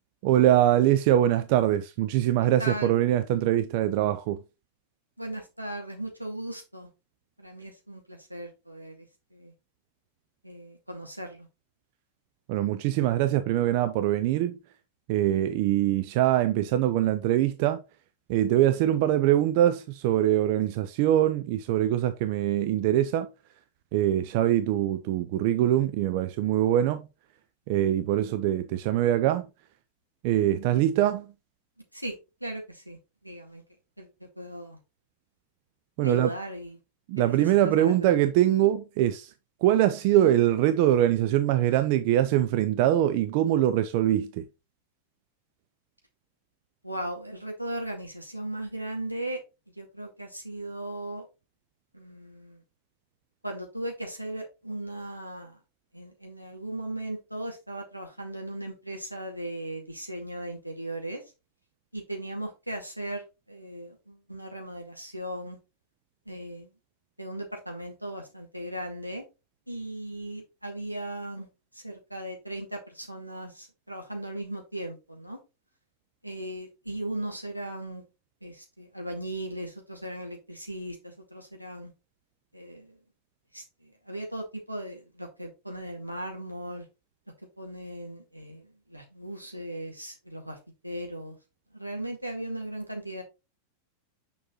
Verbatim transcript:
Hola Alicia, buenas tardes. Muchísimas ¿Qué gracias por tal? venir a esta entrevista de trabajo. Buenas tardes, mucho gusto. Para mí es un placer poder este, eh, conocerlo. Bueno, muchísimas gracias primero que nada por venir. Eh, y ya empezando con la entrevista, eh, te voy a hacer un par de preguntas sobre organización y sobre cosas que me interesa. Eh, ya vi tu, tu currículum y me pareció muy bueno, eh, y por eso te, te llamé hoy acá. Eh, ¿estás lista? Sí, claro que sí. Dígame que te, te puedo Bueno, la, ayudar y La primera asesorar. pregunta que tengo es, ¿cuál ha sido el reto de organización más grande que has enfrentado y cómo lo resolviste? Wow, el reto de organización más grande yo creo que ha sido mm, cuando tuve que hacer una, en, en algún momento estaba trabajando en una empresa de diseño de interiores y teníamos que hacer eh, una remodelación eh, de un departamento bastante grande y había cerca de treinta personas trabajando al mismo tiempo, ¿no? Eh, y unos eran este, albañiles, otros eran electricistas, otros eran eh, este, había todo tipo de los que ponen el mármol, los que ponen eh, las luces, los gafiteros. Realmente había una gran cantidad.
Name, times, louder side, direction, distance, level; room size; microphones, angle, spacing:
voice 1, 0.2-4.4 12.5-14.6 15.1-17.8 18.3-23.3 23.9-27.1 27.7-29.5 30.2-31.3 36.0-36.3 37.1-39.3 39.6-44.4, right 12 dB, 45° right, 0.5 m, -23 dB
voice 2, 2.6-2.9 5.2-6.9 7.4-9.1 9.3-9.5 10.4-11.5 31.9-33.0 33.2-33.6 34.0-34.8 36.0-36.8 37.2-37.5 37.8-38.3 38.6-38.7 46.8-49.4 49.8-51.3 51.9-52.6 53.4-55.6 55.9-61.2 61.9-65.6 66.3-66.7 67.2-69.3 69.7-71.5 71.7-75.4 76.2-78.0 78.4-81.9 82.5-83.0 83.5-86.8 87.6-90.6 90.8-91.4 91.7-93.2, right 1 dB, 90° right, 2.0 m, -37 dB
6.5 x 5.4 x 3.0 m
figure-of-eight pair, 90°, 0 cm